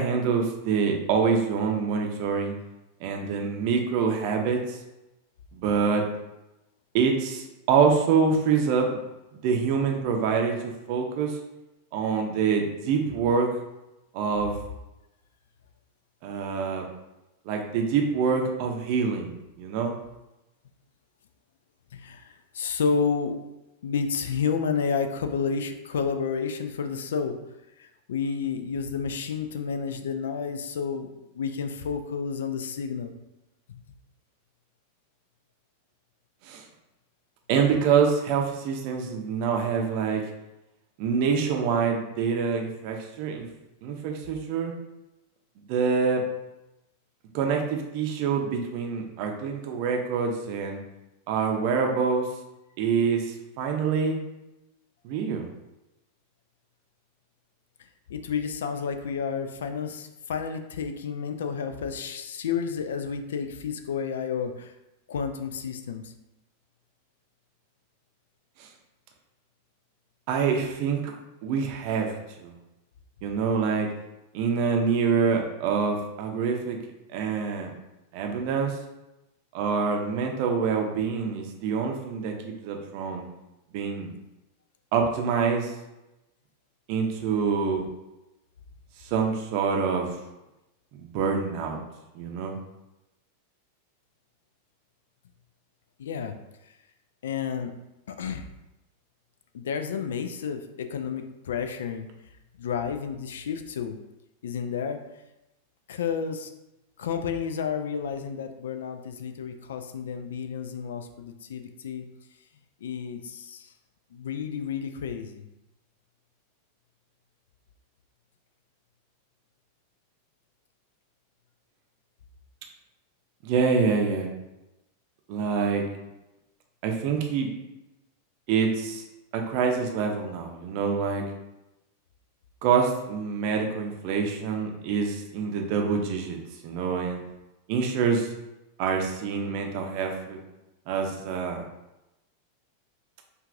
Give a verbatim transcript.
handles the always on monitoring and the micro habits, but it's also frees up the human provider to focus on the deep work of uh, like the deep work of healing, you know? So it's human A I collaboration, collaboration for the soul. We use the machine to manage the noise so we can focus on the signal. And because health systems now have like nationwide data infrastructure, infrastructure, the connective tissue between our clinical records and our wearables is finally real. It really sounds like we are finally, finally taking mental health as serious as we take physical A I or quantum systems. I think we have to, you know, like in an era of horrific uh, abundance, our mental well-being is the only thing that keeps us from being optimized into some sort of burnout, you know? Yeah, and there's a massive economic pressure driving this shift too, isn't there? Because companies are realizing that burnout is literally costing them billions in lost productivity. It's really, really crazy. Yeah, yeah, yeah. Like, I think he, it's a crisis level now, you know, like cost medical inflation is in the double digits, you know, and insurers are seeing mental health as a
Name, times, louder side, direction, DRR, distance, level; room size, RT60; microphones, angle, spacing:
voice 1, 0.0-2.5 3.0-4.8 5.5-6.0 6.9-9.0 9.3-11.3 11.9-13.5 14.1-14.5 16.2-16.8 17.5-19.3 19.6-19.9 36.5-36.6 37.5-40.2 41.0-43.5 43.8-44.7 45.7-46.2 47.3-50.8 51.3-52.3 52.8-53.3 53.6-54.2 55.0-55.5 70.3-71.1 71.4-72.1 72.4-72.5 73.2-73.9 74.3-76.8 77.1-77.7 78.1-78.7 79.5-83.2 83.7-84.1 84.9-85.7 86.9-87.8 89.1-90.1 90.9-91.8 92.1-92.6 123.4-124.3 125.3-125.8 126.8-127.5 128.5-129.0 129.3-131.2 132.6-137.2 137.7-138.3 138.8-140.4 140.9-141.6, right 5 dB, 45° right, 2 dB, 0.6 m, -26 dB
voice 2, 21.9-23.4 23.8-27.4 27.8-33.1 33.7-33.8 58.1-64.7 65.1-66.1 96.0-96.4 96.6-96.7 97.2-97.7 98.1-98.5 99.5-102.1 102.6-104.0 104.4-105.0 105.9-106.5 107.0-112.1 112.8-113.7 114.1-115.5, left 6 dB, 60° left, 7 dB, 0.3 m, -31 dB
5.1 x 2.5 x 2.5 m, 0.96 s
figure-of-eight pair, 90°, 0 cm